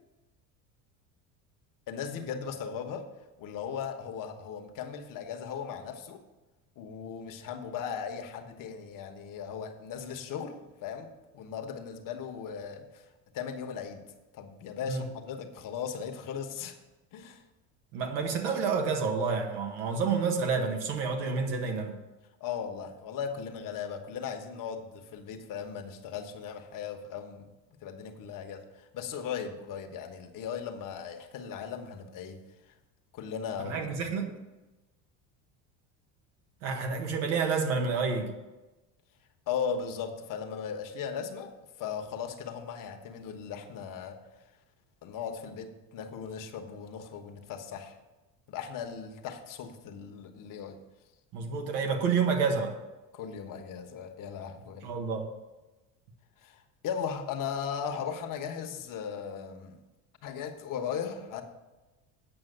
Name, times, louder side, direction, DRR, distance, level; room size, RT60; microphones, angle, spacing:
voice 1, 1.9-3.1 3.4-6.2 6.8-13.0 13.3-14.0 14.3-16.8 17.1-17.4 22.4-27.5 27.8-32.4 33.1-33.9 39.5-44.2 45.0-48.0 48.5-50.8 53.1-54.9 56.4-59.8 60.2-61.4, left 7 dB, 55° left, 5 dB, 1.3 m, -37 dB
voice 2, 17.9-22.0 33.6-34.3 36.6-38.3 51.3-52.8 54.8-55.3, right 5 dB, 80° right, 4 dB, 1.6 m, -29 dB
9.0 x 5.6 x 6.7 m, 1.1 s
supercardioid pair, 100°, 39 cm